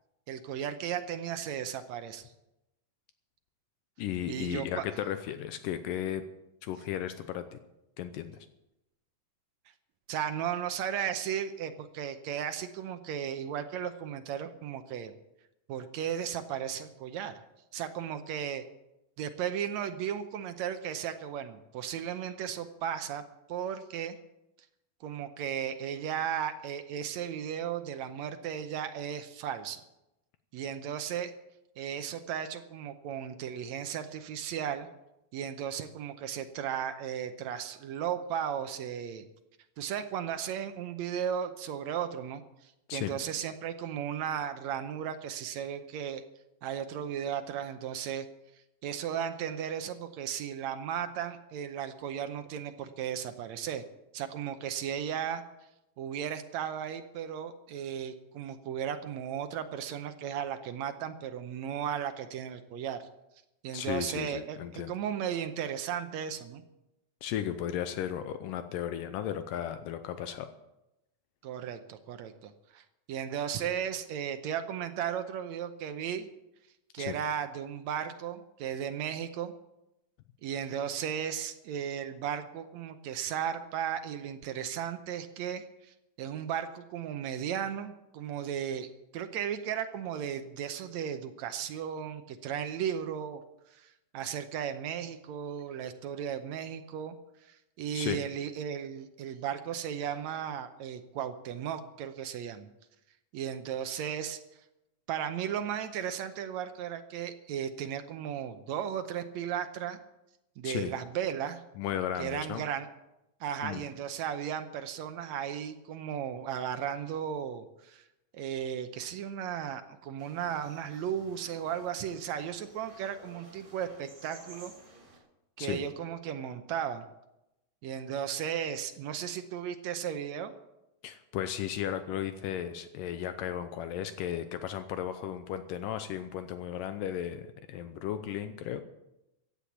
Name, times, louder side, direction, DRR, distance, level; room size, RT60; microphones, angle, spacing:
voice 1, 0.3-2.3 4.3-4.8 10.1-15.1 15.7-17.3 17.7-18.6 19.2-23.2 23.5-24.2 25.0-29.8 30.5-31.3 31.8-34.9 35.3-39.2 39.8-46.2 46.6-48.3 48.8-53.8 54.1-55.4 56.0-63.1 63.6-64.6 64.9-66.6 71.4-76.3 76.9-79.5 80.4-93.4 93.7-97.2 97.5-102.7 103.3-104.4 105.1-110.0 110.6-111.6 112.2-112.9 113.4-118.1 118.3-124.7 125.6-127.1 127.8-130.5, right 9 dB, 75° right, 8 dB, 1.7 m, -35 dB
voice 2, 4.0-6.2 6.6-7.6 8.0-8.5 42.9-43.1 63.7-64.9 67.2-70.5 77.0-77.2 97.9-98.2 110.6-110.9 111.8-112.6 113.6-113.8 125.6-125.8 131.0-138.8, left 10 dB, 80° left, 10 dB, 2.3 m, -35 dB
sound 1, 120.2-125.2, right 2 dB, 50° right, 5.9 m, -54 dB
15.5 x 10.0 x 7.2 m, 0.91 s
omnidirectional pair, 4.1 m